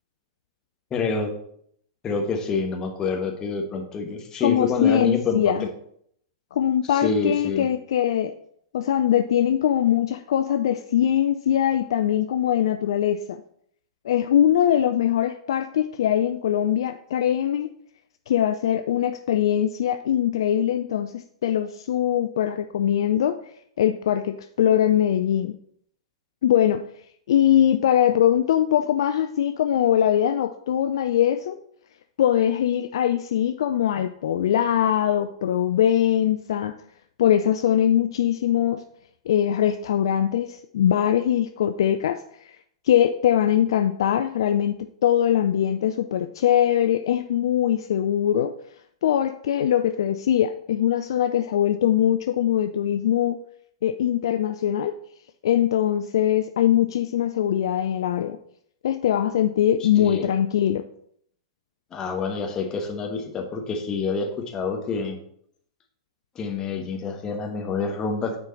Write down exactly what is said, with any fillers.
Creo, creo que sí, no me acuerdo, que de pronto yo sí, fue como cuando era niño, pero un parque. ciencia, como un Sí, parque sí, que, que, o sea, donde tienen como muchas cosas de ciencia y también como de naturaleza. Es uno de los mejores parques que hay en Colombia. Créeme que va a ser una experiencia increíble, entonces te lo súper recomiendo, el Parque Explora en Medellín. Bueno, y para de pronto un poco más así como la vida nocturna y eso, podés ir ahí sí como al Poblado, Provenza, por esa zona hay muchísimos eh, restaurantes, bares y discotecas que te van a encantar. Realmente todo el ambiente es súper chévere, es muy seguro, porque lo que te decía, es una zona que se ha vuelto mucho como de turismo eh, internacional, entonces hay muchísima seguridad en el área. Entonces te vas a sentir muy sí. tranquilo. Ah, bueno, ya sé que es una visita porque sí había escuchado que, que en Medellín se hacían las mejores rumbas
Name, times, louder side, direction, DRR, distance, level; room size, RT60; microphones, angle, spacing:
voice 1, 0.9-1.3 2.0-5.7 6.9-7.7 59.8-60.3 61.9-65.2 66.3-68.4, left 4 dB, 20° left, 3 dB, 1.3 m, -27 dB
voice 2, 4.4-5.7 6.5-8.3 8.7-13.4 14.0-17.7 18.3-23.4 23.8-25.6 26.4-26.8 27.3-31.6 32.2-36.7 37.2-38.8 39.3-42.5 42.8-48.5 49.0-53.4 53.8-54.9 55.4-58.4 58.8-60.8, left 10 dB, 55° left, 9 dB, 0.4 m, -22 dB
9.2 x 4.4 x 3.9 m, 0.67 s
figure-of-eight pair, 100°, 3 cm